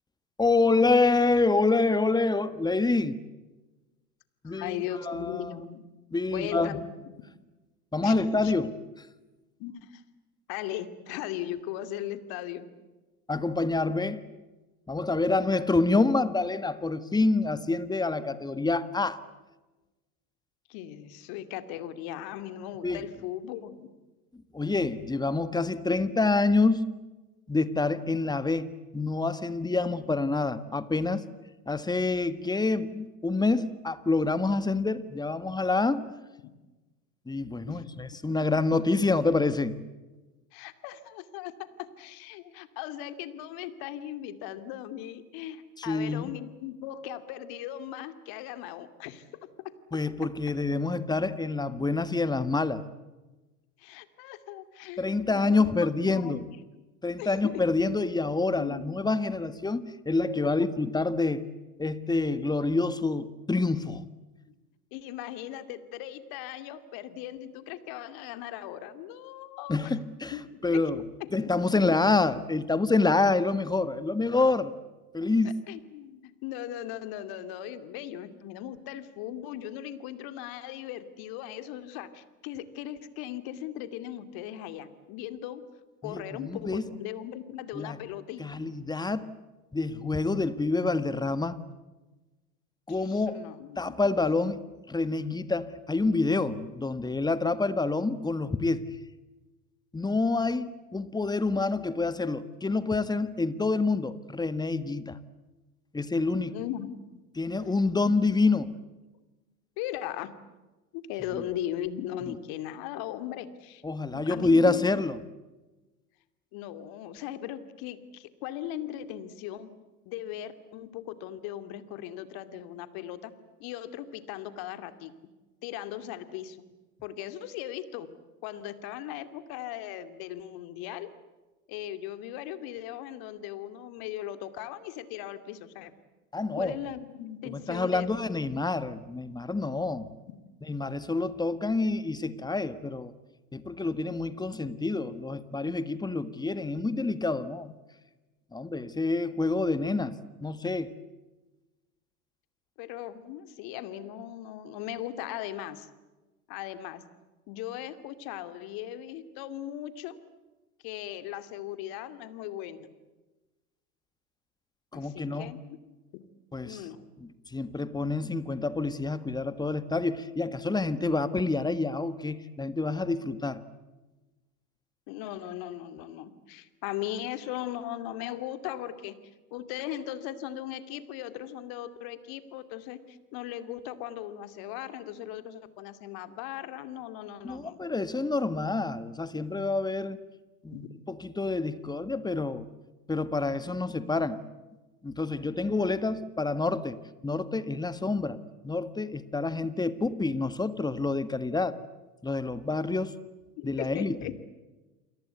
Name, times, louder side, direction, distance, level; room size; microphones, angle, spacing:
voice 1, 0.4-3.2 4.4-4.8 5.0-5.7 6.1-6.8 7.9-8.7 13.3-14.2 14.9-19.2 22.8-23.0 24.5-26.8 27.5-31.2 31.7-36.1 37.3-39.8 45.8-46.3 49.9-52.8 55.0-56.4 57.0-61.4 61.8-64.1 69.7-70.4 70.6-71.0 71.3-74.7 75.1-75.5 86.0-86.8 87.7-88.0 88.4-89.3 89.7-91.6 92.9-93.4 93.8-94.6 94.9-98.8 99.9-105.2 105.9-106.6 107.4-108.7 113.8-115.2 136.3-136.7 137.4-140.1 140.7-143.1 143.5-147.7 148.5-150.2 150.4-150.9 164.9-165.6 166.5-166.8 167.2-173.6 187.4-190.2 190.6-190.8 191.1-192.7 193.1-194.4 195.0-197.0 197.2-198.4 198.6-201.8 202.2-203.1 203.6-204.2, left 3 dB, 10° left, 1.6 m, -27 dB
voice 2, 4.4-5.8 6.3-7.1 8.0-8.5 9.6-10.0 10.5-12.7 20.7-23.9 36.4-36.5 37.7-37.8 40.5-41.5 41.8-49.3 53.8-56.4 57.2-57.6 58.6-58.8 64.5-64.6 64.9-69.9 70.3-70.8 71.2-71.3 75.7-85.6 86.0-88.6 92.9-94.2 106.5-107.2 109.8-110.3 110.9-113.8 114.1-114.8 116.5-119.7 120.1-123.3 123.6-125.1 125.6-126.6 127.0-128.1 128.4-131.1 131.7-135.9 136.6-138.1 152.8-155.9 156.5-157.0 157.5-160.2 160.8-162.9 164.9-166.0 166.6-167.1 175.1-179.2 179.5-187.8 190.7-190.9 203.6-204.3, left 12 dB, 50° left, 2.5 m, -38 dB
29.0 x 23.0 x 8.2 m
hypercardioid pair, 90°, 45 cm